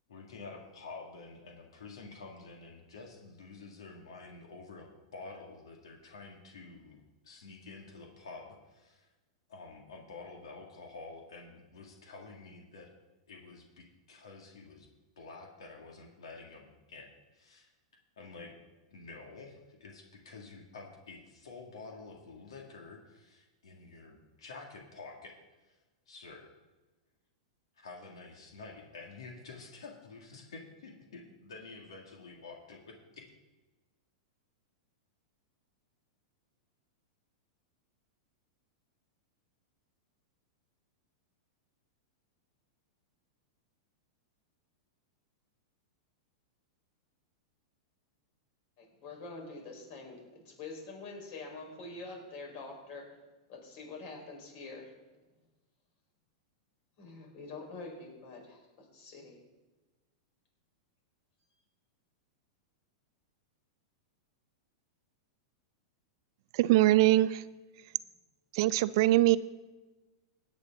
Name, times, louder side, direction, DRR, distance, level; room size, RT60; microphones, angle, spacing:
voice 1, 0.1-9.1 9.5-12.9 13.3-14.9 15.2-17.7 18.2-18.6 18.9-25.4 25.7-25.8 26.1-26.5 27.8-33.3, left 3 dB, 85° left, 2 dB, 2.1 m, -49 dB
voice 2, 48.8-53.1 53.5-54.9 57.0-59.4, left 3 dB, 50° left, 1 dB, 4.4 m, -46 dB
voice 3, 66.5-67.4 68.5-69.4, right 16 dB, 60° right, 17 dB, 0.4 m, -23 dB
16.5 x 8.4 x 3.7 m, 1.2 s
hypercardioid pair, 130°, 3 cm